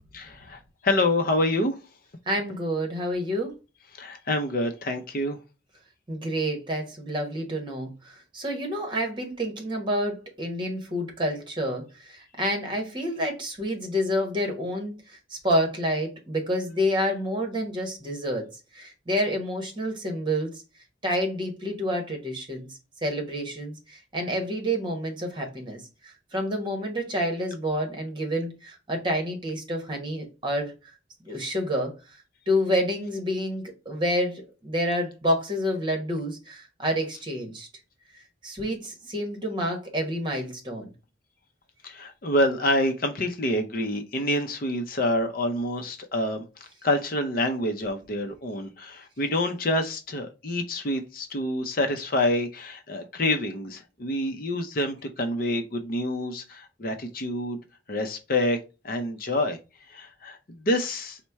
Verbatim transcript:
Hello, how are you? I'm good. How are you? I'm good, thank you. Great. That's lovely to know. So, you know, I've been thinking about Indian food culture, and I feel that sweets deserve their own spotlight because they are more than just desserts. They are emotional symbols tied deeply to our traditions, celebrations, and everyday moments of happiness. From the moment a child is born and given a tiny taste of honey or sugar, to weddings being where there are boxes of laddus are exchanged. Sweets seem to mark every milestone. Well, I completely agree. Indian sweets are almost a cultural language of their own. We don't just uh, eat sweets to satisfy uh, cravings, we use them to convey good news, gratitude, respect, and joy. This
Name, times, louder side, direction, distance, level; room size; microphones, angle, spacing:
voice 1, 0.1-1.8 3.9-5.4 41.8-57.6 57.9-58.6 58.8-59.6 59.9-61.2, left 1 dB, 50° left, 0.6 m, -27 dB
voice 2, 2.3-3.5 6.1-18.5 18.7-20.5 21.0-22.7 23.0-30.7 31.2-31.9 32.5-37.7 38.4-40.9, equal, 25° right, 1.1 m, -28 dB
4.2 x 2.1 x 4.6 m
head